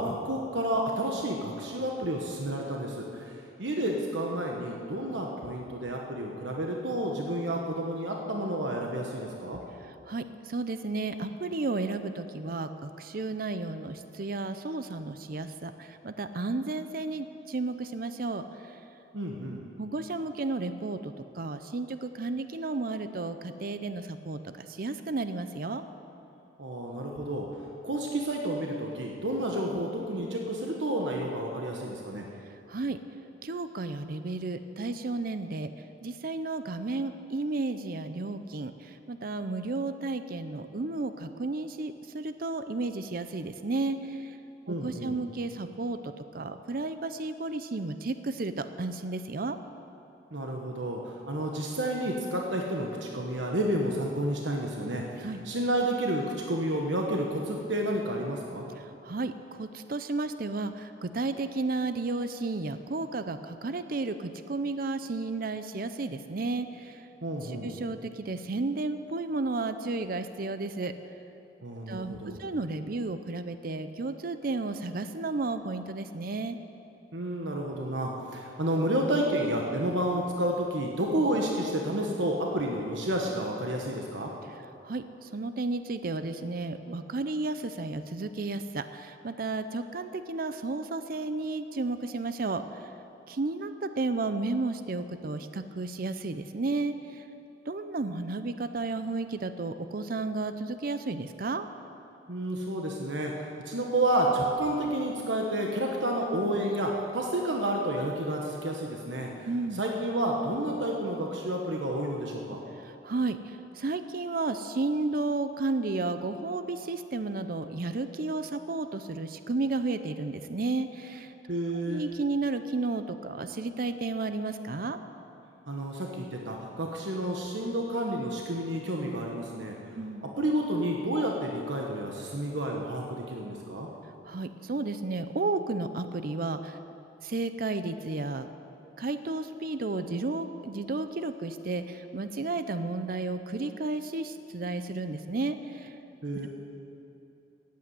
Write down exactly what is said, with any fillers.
学校から新しい学習アプリを勧められたんです。家で使う前にどんなポイントでアプリを比べると自分や子供に合ったものが選びやすいですか？はい、そうですね。アプリを選ぶときは、学習内容の質や操作のしやすさ、また安全性に注目しましょう。うんうん。保護者向けのレポートとか進捗管理機能もあると、家庭でのサポートがしやすくなりますよ。ああ、なるほど。公式サイトを見るとき、どんな情報を特にチェックすると内容がわかりやすいですかね？はい。教科やレベル、対象年齢、実際の画面イメージや料金、また無料体験の有無を確認しするとイメージしやすいですね。保護うんうん。者向けサポートとかプライバシーポリシーもチェックすると安心ですよ。なるほど。あの、実際に使った人の口コミやレビューも参考にしたいんですよね。はい。信頼できる口コミを見分けるコツって何かありますか？はい、コツとしましては、具体的な利用シーンや効果が書かれている口コミが信頼しやすいですね。うんうん抽象的で宣伝っぽいものは注意が必要です。うん。あーなるまた、複数ほど。のレビューを比べて共通点を探すのもポイントですね。うん、なるほどな。あの、無料体験やデモ版を使うとき、どこを意識して試すとアプリの良し悪しがわかりやすいですか？はい、その点についてはですね、分かりやすさや続けやすさ、また直感的な操作性に注目しましょう。気になった点はメモしておくと比較しやすいですね。どんな学び方や雰囲気だとお子さんが続けやすいですか？うん、そうですね。うちの子は直感的に使えて、キャラクターの応援や達成感があるとやる気が続きやすいですね。うん。最近はどんなタイプの学習アプリが多いのでしょうか？はい。最近は振動管理やご褒美システムなど、やる気をサポートする仕組みが増えているんですね。へ特に気え。になる機能とか知りたい点はありますか？あの、さっき言ってた学習の進度管理の仕組みに興味がありますね。うん。アプリごとにどうやって理解度や進み具合を把握できるんですか？はい、そうですね。多くのアプリは正解率や回答スピードを自動自動記録して、間違えた問題を繰り返し出題するんですね。へえ。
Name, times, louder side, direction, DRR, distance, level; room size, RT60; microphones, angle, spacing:
voice 1, 0.0-3.3 3.6-9.6 19.1-19.6 26.6-27.5 27.8-32.3 44.7-45.2 50.3-58.6 67.2-67.7 71.6-72.4 77.1-84.3 102.3-109.5 109.8-112.6 121.5-122.0 125.7-129.8 130.4-133.9 146.2-146.5, right 1 dB, 85° right, 0 dB, 1.3 m, -30 dB
voice 2, 9.8-18.8 19.8-25.8 32.7-33.0 33.4-35.7 36.0-44.4 44.7-49.6 55.2-55.4 58.8-67.0 67.4-70.9 71.9-76.6 84.8-92.9 93.3-97.2 97.7-101.7 109.5-109.8 112.8-121.3 121.7-125.0 129.9-130.2 134.2-136.8 137.2-138.5 139.0-145.9, right 3 dB, 50° right, 10 dB, 0.6 m, -33 dB
15.0 x 8.5 x 9.3 m, 2.8 s
head